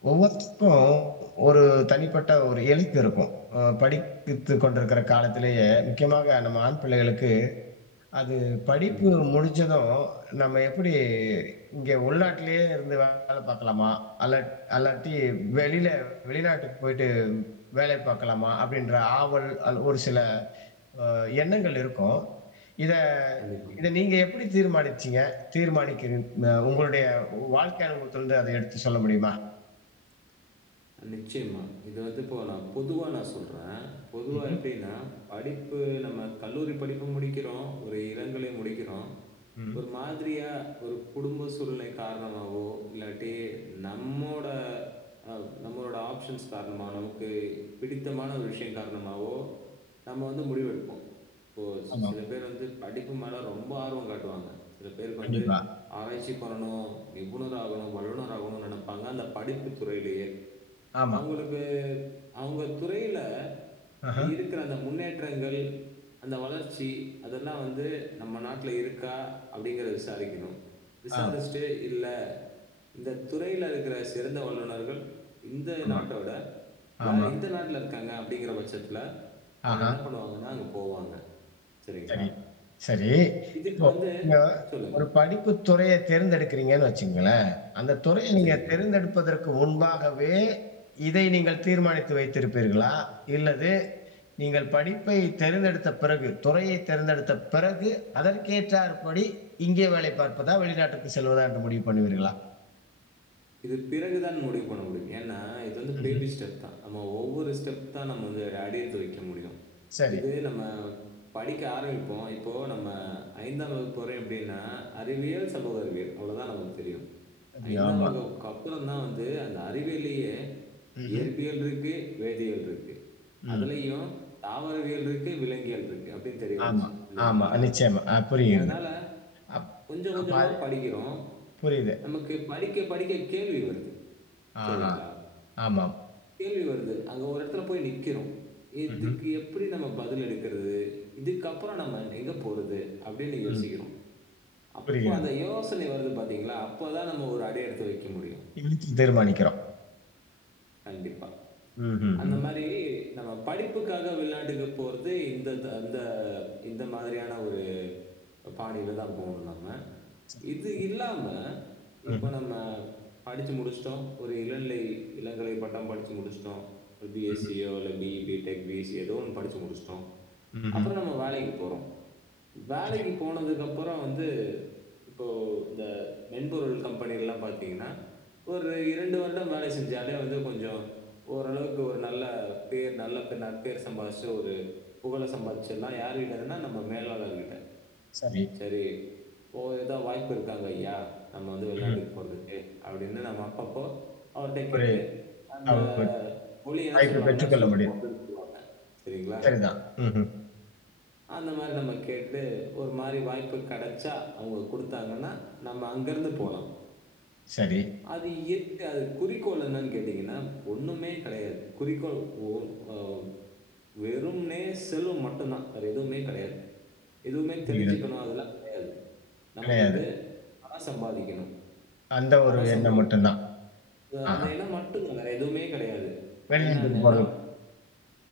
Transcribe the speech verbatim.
ஒவ்வொருத்தருக்கும் ஒரு தனிப்பட்ட ஒரு இலக்கு இருக்கும். அ படித்துக் கொண்டிருக்கிற காலத்திலேயே முக்கியமாக நம்ம ஆண் பிள்ளைகளுக்கு, அது படிப்பு முடிஞ்சதும் நம்ம எப்படி இங்க உள்நாட்டிலேயே இருந்து வேலை பார்க்கலாமா? அல்ல அல்லாட்டி வெளியில வெளிநாட்டுக்கு போயிட்டு வேலை பார்க்கலாமா? அப்படின்ற ஆவல் அல் ஒரு சில அ எண்ணங்கள் இருக்கும். இத கண்டிப்பா. இத நீங்க எப்படி தீர்மானிச்சீங்க? தீர்மானிக்கிறீங் அ உங்களுடைய வாழ்க்கை அனுபவத்திலிருந்து அத எடுத்து சொல்ல முடியுமா? நிச்சயமா. இது வந்து இப்போ நான் பொதுவா நான் சொல்றேன். பொதுவா ம்ஹ்ம். எப்படின்னா, படிப்பு நம்ம கல்லூரி படிப்பு முடிக்கிறோம். ஒரு இளங்கலை முடிக்கிறோம். ம். ஒரு மாதிரியா ஒரு குடும்ப சூழ்நிலை காரணமாவோ, இல்லாட்டி நம்மோட அ நம்மளோட ஆப்ஷன்ஸ் காரணமா, நமக்கு பிடித்தமான ஒரு விஷயம் காரணமாவோ, நம்ம வந்து முடிவெடுப்போம். இப்போ சி ஆமா. சில பேர் வந்து படிப்பு மேல ரொம்ப ஆர்வம் காட்டுவாங்க. சில பேருக்கு வந்து கண்டிப்பா. ஆராய்ச்சி பண்ணணும், நிபுணர் ஆகணும், வல்லுனர் ஆகணும்னு நெனைப்பாங்க, அந்த படிப்பு துறையிலேயே. ஆமா. அவங்களுக்கு அவங்க துறையில ஆஹ. இருக்கிற அந்த முன்னேற்றங்கள், அந்த வளர்ச்சி அதெல்லாம் வந்து நம்ம நாட்ல இருக்கா? அப்படிங்கிறத விசாரிக்கணும். ஆம். விசாரிச்சுட்டு, இல்ல இந்த துறையில இருக்கிற சிறந்த வல்லுனர்கள் இந்த ஆமா. நாட்ட விட வேற ஆமா. இந்த நாட்ல இருக்காங்க அப்படிங்கிற பட்சத்தில, அவங்க ஆஹா. என்ன பண்ணுவாங்கன்னா, அங்க போவாங்க. சரிங்களா? சரி, சரி. இதுக்கு இப்போ வந்து நீங்க சொல்லுங்க. ஒரு படிப்பு துறைய தேர்ந்தெடுக்கிறீங்கன்னு வச்சுக்கங்களேன். அந்த துறைய நீங்க சரிங்க. தேர்ந்தெடுப்பதற்கு முன்பாகவே, இதை நீங்கள் தீர்மானித்து வைத்திருப்பீர்களா? இல்லது நீங்கள் படிப்பை தேர்ந்தெடுத்த பிறகு, துறையை தேர்ந்தெடுத்த பிறகு, அதற்கேற்றாற்படி இங்கே வேலை பார்ப்பதா, வெளிநாட்டுக்கு செல்வதா என்று முடிவு பண்ணுவீர்களா? இது பிறகு தான் முடிவு பண்ண முடியும். ஏன்னா, இது வந்து ம்ஹ்ம். பேபி ஸ்டெப் தான். நம்ம ஒவ்வொரு ஸ்டெப் தான் நம்ம வந்து அடி எடுத்து வைக்க முடியும். சரி. இது நம்ம படிக்க ஆரம்பிப்போம். இப்போ நம்ம ஐந்தாம் வகுப்பு வரையும் எப்படின்னா, அறிவியல், சமூக அறிவியல் அவ்வளோதான் நமக்கு தெரியும். சரி, ஐந்தாம் ஆமா. வகுப்புக்கு அப்புறம் தான் வந்து அந்த அறிவியல்லயே ம்ஹ்ம். இயற்பியல் இருக்கு, வேதியியல் இருக்கு. ம். அதுலயும் தாவரவியல் இருக்கு, விலங்கியல் இருக்கு அப்படின்னு தெரிய ஆமா, வந்துச்சு ஆமா. இல்லைங்களா? நிச்சயமா. அ புரிகிறது. அதனால அப் கொஞ்சம் அப்ப கொஞ்சமா அது படிக்கிறோம். புரியுது. நமக்கு படிக்க படிக்க கேள்வி வருது. ஆஹா. சரிங்களா? ஆமாம். கேள்வி வருது. அங்க ஒரு இடத்துல போய் நிக்கிறோம். ம்ஹ்ம். இதுக்கு எப்படி நம்ம பதில் எடுக்கிறது? இதுக்கப்புறம் நம்ம எங்க போறது? அப்படின்னு ம். யோசிக்கிறோம். அப்போ புரிகிறது. அந்த யோசனை வருது பார்த்தீங்களா? அப்பதான் நம்ம ஒரு அடி எடுத்து வைக்க முடியும். இழுத்து தீர்மானிக்கிறோம். கண்டிப்பா. அந்த ம்ஹ்ஹ்ம். மாரி நம்ம படிப்புக்காக வெளிநாட்டுக்கு போறது இந்த த இந்த இந்த மாதிரியான ஒரு பாணியில தான் போணும் நம்ம. இது இல்லாம, இப்ப ம். நம்ம படிச்சு முடிச்சுட்டோம். ஒரு இளநிலை இளங்கலை பட்டம் படிச்சு முடிச்சுட்டோம். ஒரு ம்ஹ்ம். பிஎஸ்சியோ இல்ல பிஇ, பிடெக், பிஎஸ்சி ஏதோ ஒண்ணு படிச்சு முடிச்சுட்டோம். ம்ஹ்ம். அப்புறம் நம்ம வேலைக்கு போறோம். சரி. வேலைக்கு போனதுக்கப்புறம் வந்து, இப்போ இந்த மென்பொருள் கம்பெனிலாம் பார்த்தீங்கன்னா, ஒரு இரண்டு வருடம் வேலை செஞ்சாலே வந்து கொஞ்சம் ஓரளவுக்கு ஒரு நல்ல பேர், நல்ல பேர் நற்பேர் சம்பாதிச்சு, ஒரு புகழ சம்பாதிச்சிடலாம். யார்கிட்டனா நம்ம மேலாளர்கிட்ட. சரி. சரி, "ஓ ஏதோ வாய்ப்பு இருக்காங்க ஐயா, நம்ம வந்து ம்ஹ்ம். வெளிநாட்டுக்கு போறதுக்கு" அப்படின்னு நம்ம அப்பப்போ அவர்ட்ட ஒரு கேட்டு, அந்த அவ மொழி என்ன வாய்ப்பை சொல்லுவாங்கன்னா, பெற்றுக்கொள்ள முடியும். "சுமோட்டுன்னு" சொல்லுவாங்க. சரிங்களா? சரிதான். ம்ஹ்ம். அந்த மாரி நம்ம கேட்டு, ஒரு மாரி வாய்ப்பு கிடைச்சா, அவங்க குடுத்தாங்கன்னா, நம்ம அங்கருந்து போலாம். சரி. அது எதுக்கு? அது குறிக்கோள் என்னன்னு கேட்டீங்கன்னா, ஒண்ணுமே கிடையாது. குறிக்கோள் ஒ அ வெறுமனே செல்வம் மட்டும் தான். வேற எதுவுமே கிடையாது. எதுவுமே புரிகிறது. தெரிஞ்சுக்கணும் அதெல்லாம் கிடையாது. நம்ம கிடையாது. வந்து பணம் சம்பாதிக்கணும். அந்த ஒரு பணம் எண்ணம் சம்பாதி மட்டும் தான். அ அந்த ஆஹா. எண்ணம் மட்டும் தான். வேற எதுவுமே கிடையாது. அ என்ன வெளிநாட்டுக்கு போறது. நிலம்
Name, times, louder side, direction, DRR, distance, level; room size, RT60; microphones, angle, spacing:
voice 1, 0.0-7.5 8.1-17.4 17.7-20.5 20.9-22.3 22.8-23.4 23.8-29.4 34.5-34.6 39.6-39.8 51.9-52.1 55.2-55.6 60.9-61.2 64.0-64.3 71.1-71.3 75.9-76.1 77.0-77.3 79.6-80.0 82.1-82.3 82.8-83.4 83.8-83.9 84.2-84.6 84.9-90.6 91.0-93.9 94.4-99.3 99.6-102.4 106.0-106.2 109.9-110.2 117.5-118.1 121.0-121.3 123.4-123.7 126.6-126.9 127.2-128.7 129.5-129.7 130.2-130.5 131.6-132.0 134.6-135.0 135.6-135.9 138.9-139.2 143.5-143.6 144.9-145.3 148.6-149.5 151.8-152.4 162.1-162.3 170.5-170.9 188.2-188.5 191.8-192.0 194.7-195.0 195.7-196.1 196.9-197.9 199.4-200.3 207.5-207.9 217.7-218.0 219.6-220.0 222.1-223.3 224.2-224.5 226.5-227.3, left 4 dB, 75° left, 12 dB, 0.8 m, -24 dB
voice 2, 23.4-23.7 31.0-39.1 39.7-44.9 45.2-49.5 50.1-51.0 51.6-55.5 55.9-60.4 61.1-63.6 64.1-65.8 66.2-70.6 71.0-72.4 72.9-75.1 75.4-76.5 77.0-79.2 79.6-81.2 81.9-82.3 83.5-84.3 84.7-85.0 88.4-88.8 103.6-109.5 110.1-111.0 111.3-117.1 117.6-120.6 121.1-123.0 123.5-126.8 127.1-127.7 128.5-129.1 129.9-131.3 132.0-133.9 134.7-135.2 136.4-138.4 138.7-143.9 144.7-148.4 150.9-151.3 152.2-158.0 158.4-159.9 160.4-161.7 162.0-162.9 163.3-166.7 167.0-170.1 170.7-171.9 172.5-174.7 175.1-178.0 178.5-181.0 181.3-184.7 185.0-187.6 188.6-189.0 189.5-194.0 194.3-195.1 195.5-196.4 196.6-197.7 198.0-198.6 199.1-199.5 201.3-206.7 208.0-213.3 213.9-216.6 217.2-218.9 219.5-220.2 220.6-221.5 222.5-223.3 224.1-226.2 226.5-227.3, equal, 15° right, 1 dB, 3.9 m, -34 dB
27.0 x 17.5 x 6.9 m, 1.1 s
head